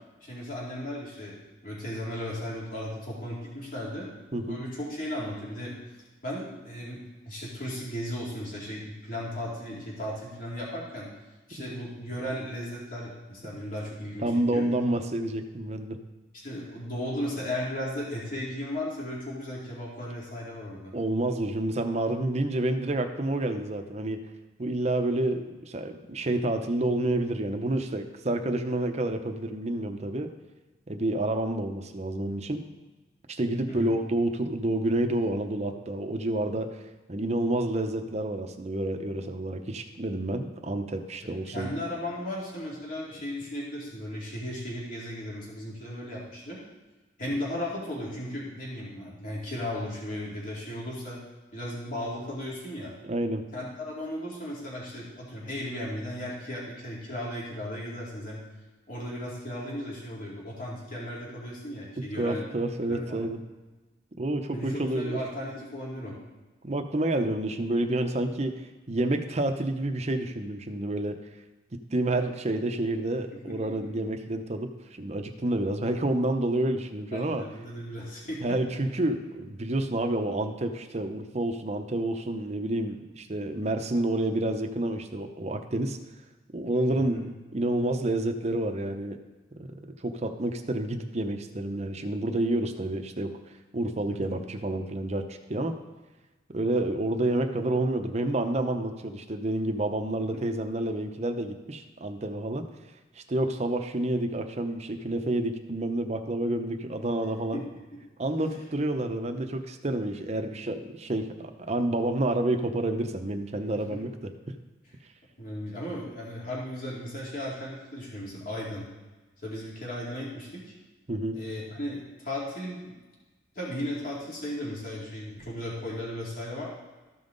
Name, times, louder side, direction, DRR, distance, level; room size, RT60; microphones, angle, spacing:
voice 1, 0.2-4.1 4.5-5.8 6.2-7.0 7.2-11.1 11.5-14.6 16.3-20.9 33.7-34.0 41.2-46.6 47.2-51.2 51.5-52.9 53.5-58.4 58.9-62.4 62.9-63.3 64.5-66.2 73.5-73.9 77.1-78.4 86.9-87.3 94.1-94.4 100.2-100.4 106.7-106.9 107.5-107.6 107.9-108.0 113.9-114.0 115.4-118.8 119.4-120.7 121.3-122.9 123.5-126.7, left 1 dB, 50° left, -5 dB, 2.6 m, -36 dB
voice 2, 14.2-16.0 20.9-24.3 24.6-30.3 30.9-32.6 33.3-36.8 37.1-41.7 53.0-53.4 62.2-63.4 64.1-65.2 66.6-68.6 68.9-71.2 71.7-77.4 78.4-86.0 86.5-89.2 89.6-89.7 90.0-93.4 93.7-95.2 95.5-95.8 96.5-102.7 103.2-107.6 108.2-114.6 121.1-121.4, right 1 dB, 35° right, 6 dB, 0.7 m, -29 dB
14.0 x 5.4 x 3.9 m, 1.2 s
head